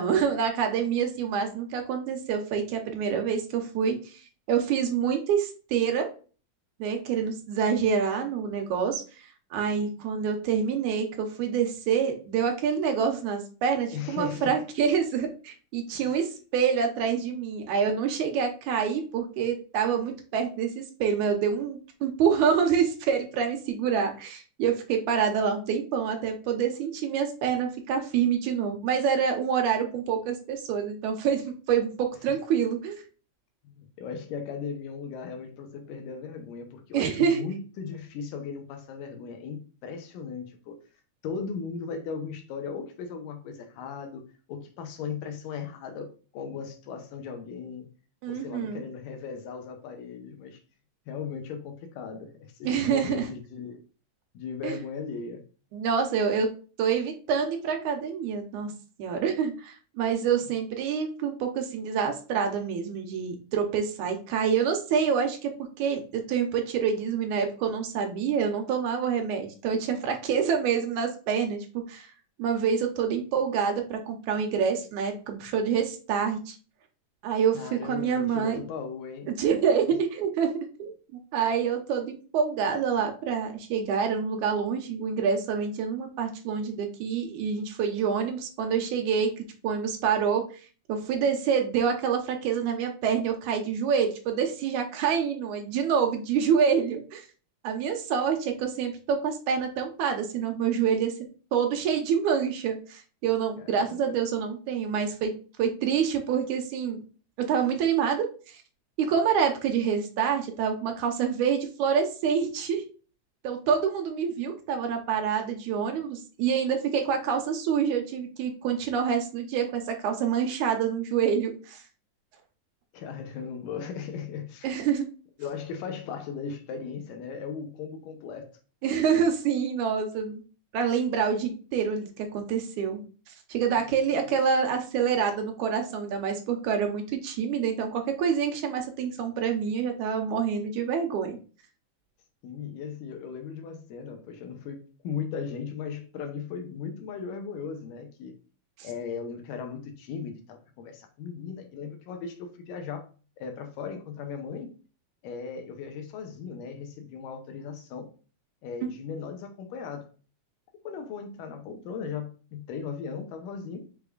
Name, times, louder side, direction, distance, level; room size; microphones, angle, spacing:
voice 1, 0.0-4.0 4.5-6.1 6.8-9.0 9.5-33.0 36.9-37.4 48.2-48.8 52.6-53.3 54.6-54.8 55.7-56.5 56.8-58.7 59.0-65.5 65.8-72.1 72.4-76.6 77.2-78.6 79.4-80.9 81.3-89.3 89.6-90.4 90.9-97.3 97.6-101.1 101.5-107.0 107.4-108.6 109.0-112.9 113.4-121.8 124.6-125.1 128.8-130.4 130.7-133.0 133.5-141.4 148.8-148.9 158.8-158.9, right 7 dB, 75° right, 2.1 m, -27 dB
voice 2, 13.9-14.6 15.9-16.2 33.6-40.8 41.2-44.2 44.5-47.9 48.3-50.6 51.1-52.3 52.6-53.8 54.3-55.4 77.5-79.3 103.6-104.2 122.9-124.7 125.4-128.5 134.3-134.4 142.4-148.4 148.8-153.1 153.4-154.7 155.2-158.1 158.6-160.1 160.8-163.9, left 6 dB, 90° left, 2.5 m, -37 dB
5.8 x 3.4 x 2.3 m
omnidirectional pair, 3.7 m